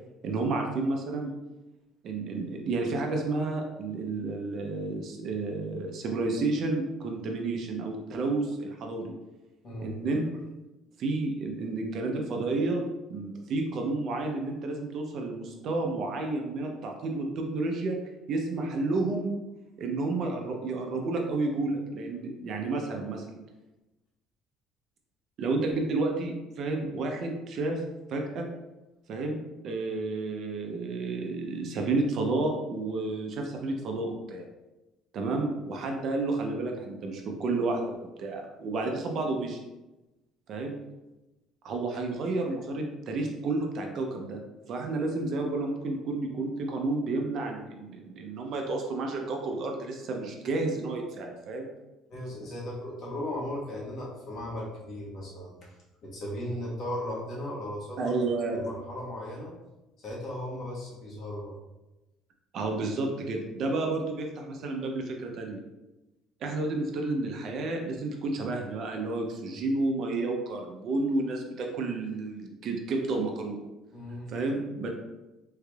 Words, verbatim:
إن هم عارفين مثلًا إن إن يعني في حاجة اسمها ال ال الس آآ civilization contamination أو التلوث الحضاري، إمم. إن أنت في إن إن الكائنات الفضائية في قانون معيّن إن أنت لازم توصل لمستوى معيّن من التعقيد والتكنولوجيا يسمح لهم إن هم يقر يقرّبوا لك أو ييجوا لك، لإن يعني مثلًا، مثلًا لو أنت جيت دلوقتي فاهم، واحد شاف فجأة فاهم، آآ سفينة فضاء وشاف سفينة فضاء وبتاع، تمام، وحد قال له خلّي بالك أنت مش في الكون لوحدك وبتاع، وبعدين خَد بعضه ومشي، فاهم، هو هيغيّر مسار التاريخ كلّه بتاع الكوكب ده، فإحنا لازم زي ما باقول لك ممكن يكون يكون في قانون بيمنع إن إن إن إن هم يتواصلوا معاه عشان كوكب الأرض لسه مش جاهز إن هو يتفاعل، فاهم؟ أيوه ز زي تج تجربة معمولة كأننا في معمل كبير مثلًا، متسابين نتطوّر لوحدنا ولو وصلنا أيوه. لمرحلة معيّنة، ساعتها هم بس بيظهروا بقى. أهو بالضبط كده، ده بقى برضه بيفتح مثلًا باب لفكرة تانية، إحنا دلوقتي بنفترض إن الحياة لازم تكون شبهنا بقى، اللي هو أكسجين ومَيّة وكربون والناس بتاكل ك كبدة ومكرونة، إمم. فاهم؟ ب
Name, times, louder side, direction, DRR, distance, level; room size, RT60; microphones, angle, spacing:
voice 1, 0.2-1.3 2.0-9.1 9.8-10.2 11.0-12.8 13.1-18.0 18.3-19.3 19.8-23.2 25.4-27.8 28.1-28.5 29.1-29.4 29.6-34.5 35.1-39.6 40.5-40.8 41.6-44.4 44.7-51.7 58.0-58.6 62.5-65.6 66.4-73.6 74.3-74.9, right 3 dB, 45° right, 2 dB, 0.4 m, -31 dB
voice 2, 9.6-10.0 41.9-42.0 52.1-55.5 56.0-58.1 58.5-59.5 60.0-61.5 69.5-69.6 73.9-74.4, left 1 dB, 40° left, -5 dB, 1.2 m, -37 dB
3.7 x 3.2 x 2.2 m, 1.0 s
cardioid pair, 160°, 0 cm